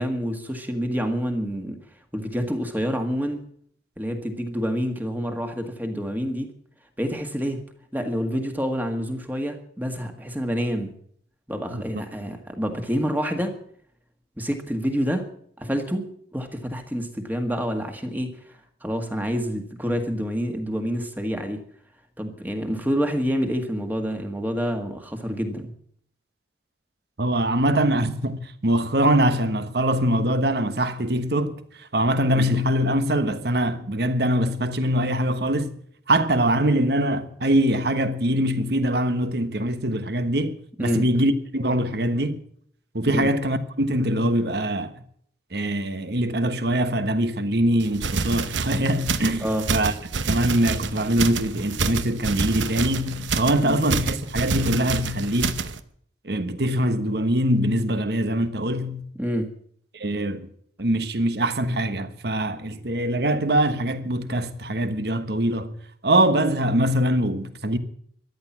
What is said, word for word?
والسوشيال ميديا عموما والفيديوهات القصيره عموما اللي هي بتديك دوبامين كده، هو مره واحده دفعه الدوبامين دي، بقيت احس ليه لا لو الفيديو طول عن اللزوم شويه بزهق، بحس انا بنام، ببقى خ- بالظبط. لا ببقى تلاقيه مره واحده مسكت الفيديو ده قفلته، رحت فتحت انستجرام بقى، ولا عشان ايه؟ خلاص انا عايز جرعه الدوبامين الدوبامين السريعه دي. طب يعني المفروض الواحد يعمل ايه في الموضوع ده؟ الموضوع ده خطر جدا. هو عامة مؤخرا عشان اتخلص من الموضوع ده انا مسحت تيك توك. هو عامة ده مش الحل الامثل، بس انا بجد انا ما بستفادش منه اي حاجة خالص. حتى لو عامل ان انا اي حاجة بتجيلي مش مفيدة بعمل نوت انترستد والحاجات دي، بس امم. بيجيلي برضه الحاجات دي. وفي حاجات امم. كمان كونتنت اللي هو بيبقى آه، قلة ادب شوية، فده بيخليني مستثار شوية. اه. فكمان كنت بعمله نوت انترستد كان بيجيلي تاني. فهو انت اصلا تحس الحاجات دي كلها بتخليك بتفرز الدوبامين بنسبة غبية زي ما انت قلت. امم. آه، مش مش احسن حاجة. فلجأت بقى لحاجات بودكاست، حاجات فيديوهات طويلة. اه بزهق مثلا وبتخليني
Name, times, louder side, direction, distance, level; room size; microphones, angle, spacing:
voice 1, 0.0-1.8 2.1-3.4 4.0-6.5 7.0-7.6 7.9-10.9 11.5-13.6 14.4-15.3 15.6-18.6 18.8-21.6 22.2-25.7 32.3-32.5 40.8-41.0 43.1-43.2 49.4-49.7 53.6-53.8 59.1-59.5, equal, 10° right, 1.6 m, -27 dB
voice 2, 11.7-12.0 27.2-35.7 36.1-42.4 42.9-44.9 45.5-49.9 50.3-55.6 56.2-59.0 59.9-60.5 60.8-65.7 66.0-67.8, right 1 dB, 60° right, 1.2 m, -23 dB
sound 1, 47.8-55.8, right 4 dB, 85° right, 0.9 m, -28 dB
13.5 x 11.0 x 7.3 m
head